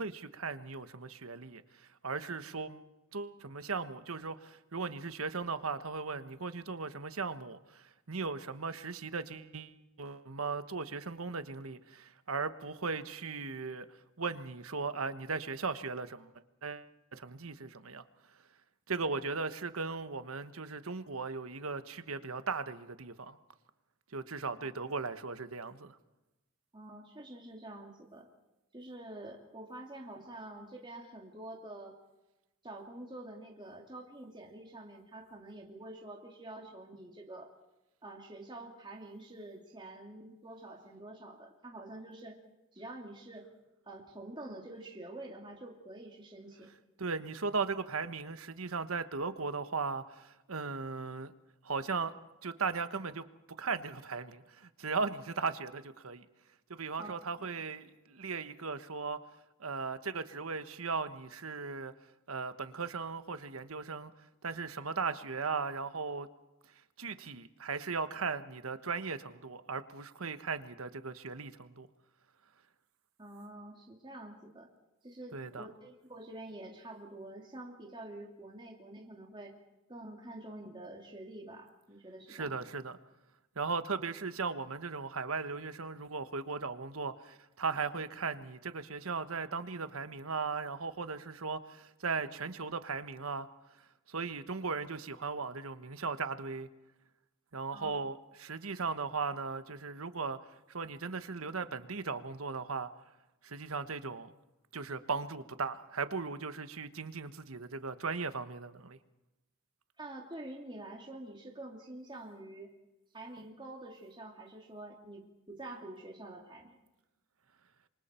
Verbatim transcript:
会去看你有什么学历，而是说做什么项目。就是说，如果你是学生的话，他会问你过去做过什么项目，你有什么实习的经历，有什么做学生工的经历，而不会去问你说啊你在学校学了什么，成绩是什么样。这个我觉得是跟我们就是中国有一个区别比较大的一个地方，就至少对德国来说是这样子的。嗯，确实是这样子的。就是我发现好像这边很多的找工作的那个招聘简历上面，他可能也不会说必须要求你这个呃学校排名是前多少前多少的，他好像就是只要你是呃同等的这个学位的话，就可以去申请。对，你说到这个排名，实际上在德国的话，嗯，好像就大家根本就不看这个排名，只要你是大学的就可以。就比方说，他会列一个说，呃，这个职位需要你是呃本科生或是研究生，但是什么大学啊，然后具体还是要看你的专业程度，而不是会看你的这个学历程度。哦，是这样子的。其实对的，英国这边也差不多，相比较于国内，国内可能会更看重你的学历吧？你觉得是这是的，样吗？是的。然后特别是像我们这种海外的留学生，如果回国找工作，他还会看你这个学校在当地的排名啊，然后或者是说在全球的排名啊。所以中国人就喜欢往这种名校扎堆。然后实际上的话呢，就是如果说你真的是留在本地找工作的话，实际上这种就是帮助不大，还不如就是去精进自己的这个专业方面的能力。那对于你来说，你是更倾向于排名高的学校，还是说你不在乎学校的排名？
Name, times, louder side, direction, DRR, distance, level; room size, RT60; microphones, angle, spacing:
voice 1, 0.0-2.8 3.1-13.9 14.2-16.3 16.6-18.0 18.9-23.4 24.1-26.0 47.0-51.3 51.6-52.1 52.4-56.3 56.7-59.2 59.6-61.9 62.3-64.1 64.4-66.3 67.0-71.9 75.3-75.7 82.3-83.0 83.5-93.5 94.1-96.7 97.5-100.4 100.7-102.9 103.4-104.3 104.7-109.0, right 4 dB, 80° right, 11 dB, 1.2 m, -37 dB
voice 2, 26.7-28.3 28.7-32.0 32.6-37.5 38.0-42.4 42.7-43.5 43.8-46.7 57.0-57.5 73.2-74.7 75.0-79.5 79.9-82.6 97.7-97.9 110.0-112.7 113.1-116.8, right 1 dB, 20° right, 0 dB, 2.6 m, -47 dB
28.0 x 25.0 x 4.5 m, 1.0 s
head